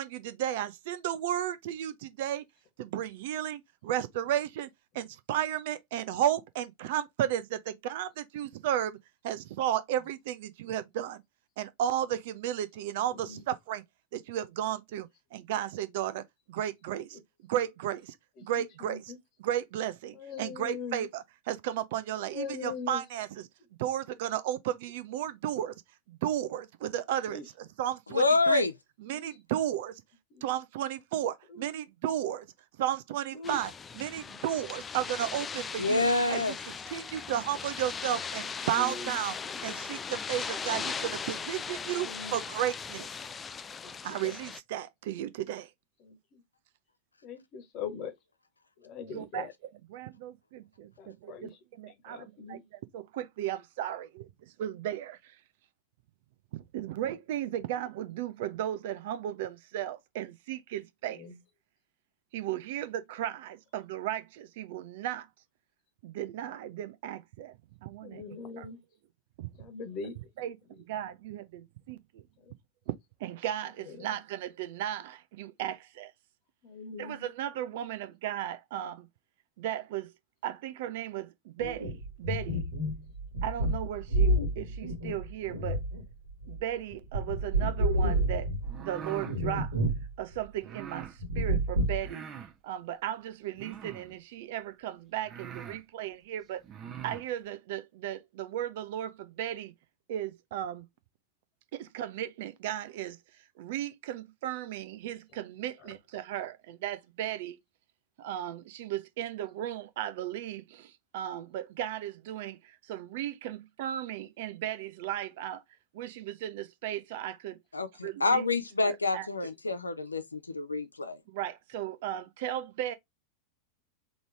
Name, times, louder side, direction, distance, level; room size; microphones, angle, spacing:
voice 1, 0.0-2.4 2.8-4.7 4.9-9.0 9.2-11.2 11.6-13.8 14.1-17.2 17.5-18.2 18.4-19.1 19.4-23.5 23.8-25.7 26.1-28.7 29.0-30.0 30.4-32.5 32.8-33.7 34.0-36.6 36.9-39.4 39.6-43.1 44.0-45.7 49.1-54.3 54.6-55.2 56.7-61.2 62.3-65.3 66.0-67.5 67.8-68.7 69.4-69.5 70.4-70.6 70.9-72.2 72.9-73.0 73.2-76.1 77.0-79.1 79.6-80.1 80.4-82.6 83.4-85.8 86.5-88.5 88.8-89.7 90.2-91.1 91.3-92.3 92.6-96.6 97.0-99.7 100.1-100.9 101.7-103.2 103.6-107.6 108.2-115.6 115.9-117.6 118.0-118.4 118.9-119.3 121.3-122.9, right 11 dB, 50° right, 0.6 m, -34 dB
voice 2, 18.4-19.2 20.1-21.1 22.3-23.0 27.3-27.4 29.1-29.3 30.3-30.4 31.5-31.6 33.3-33.6 38.7-39.6 41.9-42.3 43.8-44.2 46.0-46.4 47.2-48.1 48.8-49.5 51.0-51.5 52.1-52.6 61.2-61.3 68.0-68.8 69.6-70.1 74.0-74.1 76.6-77.3, left 5 dB, 40° left, 1.3 m, -41 dB
voice 3, 28.1-28.7 35.8-36.5 117.7-121.2, left 3 dB, 80° left, 0.5 m, -27 dB
sound 1, 33.4-44.6, left 6 dB, 20° left, 0.3 m, -38 dB
sound 2, 81.6-86.6 86.9-88.8 89.2-90.1 90.4-90.5 91.2-92.1, right 1 dB, 70° right, 1.8 m, -29 dB
sound 3, 88.6-89.4 90.6-91.1 92.0-92.5 93.5-94.1 94.8-94.9 95.2-95.8 96.6-97.2, right 7 dB, 25° right, 0.9 m, -43 dB
3.9 x 3.1 x 3.4 m
figure-of-eight pair, 90°, 0 cm